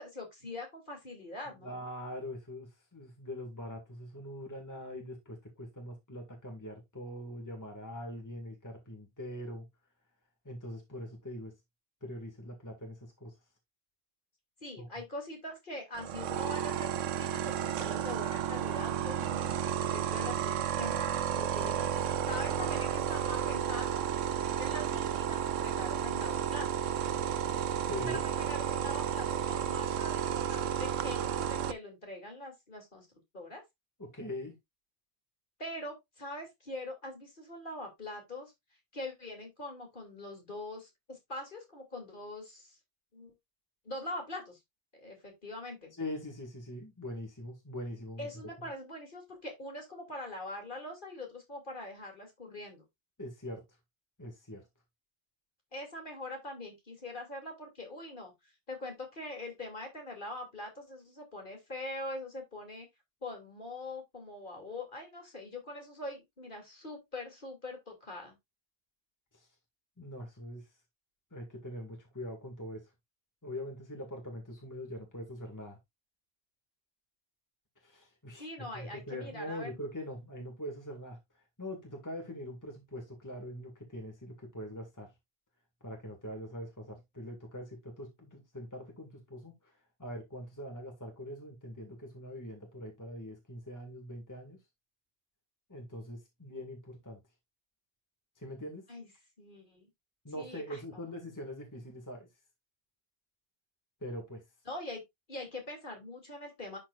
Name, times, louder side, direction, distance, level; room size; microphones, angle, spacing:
voice 1, 0.0-1.8 14.6-24.1 24.6-26.9 28.1-33.1 33.3-33.6 35.6-38.5 38.9-42.8 43.1-43.3 43.8-44.6 44.9-45.9 48.2-52.8 55.7-58.3 58.7-62.9 63.2-68.3 78.4-79.8 98.9-99.1 99.4-99.9 100.3-100.8 104.7-105.0 105.3-106.8, left 1 dB, 45° left, 2.8 m, -43 dB
voice 2, 1.5-9.7 10.5-11.5 12.0-13.3 14.8-14.9 27.8-28.2 34.0-34.5 46.0-48.3 53.2-53.6 54.2-54.6 69.3-69.5 70.0-70.7 71.3-72.9 73.4-75.8 77.8-81.2 81.6-85.1 85.8-89.5 90.0-94.6 95.7-97.2 98.4-98.9 100.2-102.3 104.0-104.4, equal, 15° left, 1.9 m, -42 dB
sound 1, 16.0-31.7, right 9 dB, 90° right, 1.0 m, -32 dB
12.0 x 4.3 x 2.4 m
omnidirectional pair, 1.2 m